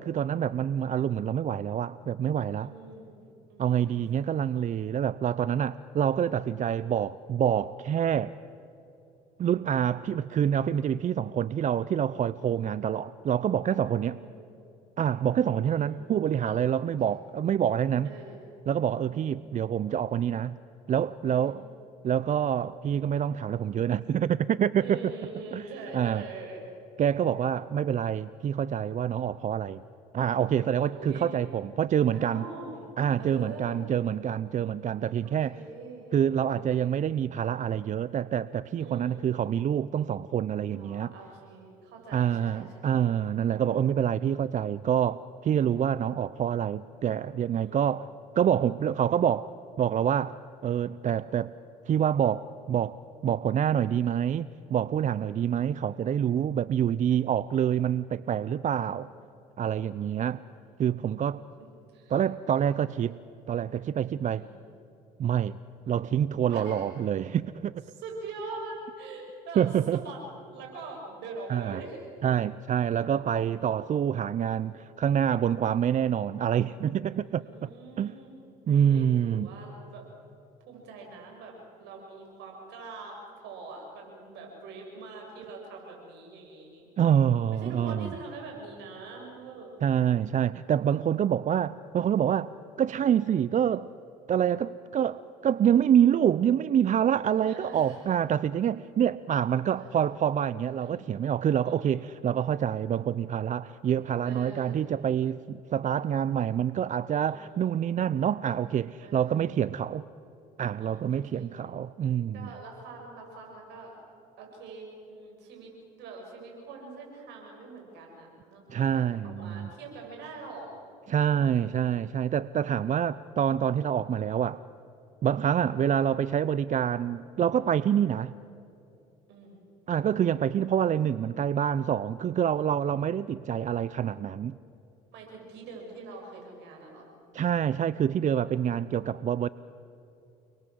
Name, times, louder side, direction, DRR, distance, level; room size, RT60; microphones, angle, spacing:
voice 1, 0.0-2.7 3.6-8.3 9.4-14.2 15.0-18.1 18.7-20.6 20.9-21.6 22.0-25.1 25.5-25.7 25.9-26.2 27.0-29.8 30.1-32.4 33.0-35.6 36.1-41.1 42.1-48.1 48.3-49.5 49.8-51.5 51.9-53.0 53.2-59.1 59.6-60.4 60.8-61.4 62.1-63.2 63.5-64.4 65.2-65.6 65.9-67.8 69.6-70.0 71.5-71.8 72.2-78.1 78.7-79.5 87.0-88.1 89.8-92.5 92.8-93.9 94.3-110.1 110.6-112.5 118.7-119.7 121.1-124.6 125.2-128.3 129.9-134.6 137.3-139.5, right 9 dB, 45° right, 17 dB, 0.6 m, -26 dB
voice 2, 2.6-3.2 3.5-4.3 12.4-12.9 14.1-14.5 15.6-16.0 16.9-17.2 18.0-18.4 19.0-19.3 21.3-21.6 24.8-26.6 30.6-31.3 32.1-32.8 33.2-33.8 35.2-36.1 38.8-39.3 40.7-42.9 47.5-48.0 58.7-59.1 60.4-61.5 61.9-62.1 64.2-64.6 66.4-66.8 67.9-70.2 70.5-72.0 73.5-74.1 77.1-80.1 80.7-86.9 87.5-89.8 97.5-98.1 99.7-100.2 100.8-101.2 101.7-102.1 104.2-104.8 107.2-107.6 109.0-109.4 110.8-111.5 112.3-114.0 114.4-115.7 116.0-120.7 121.2-121.6 125.7-125.9 129.3-129.6 135.1-137.1 138.5-139.3, right 3 dB, 70° right, 1 dB, 7.9 m, -44 dB
30.0 x 22.5 x 7.9 m, 2.8 s
supercardioid pair, 70°, 18 cm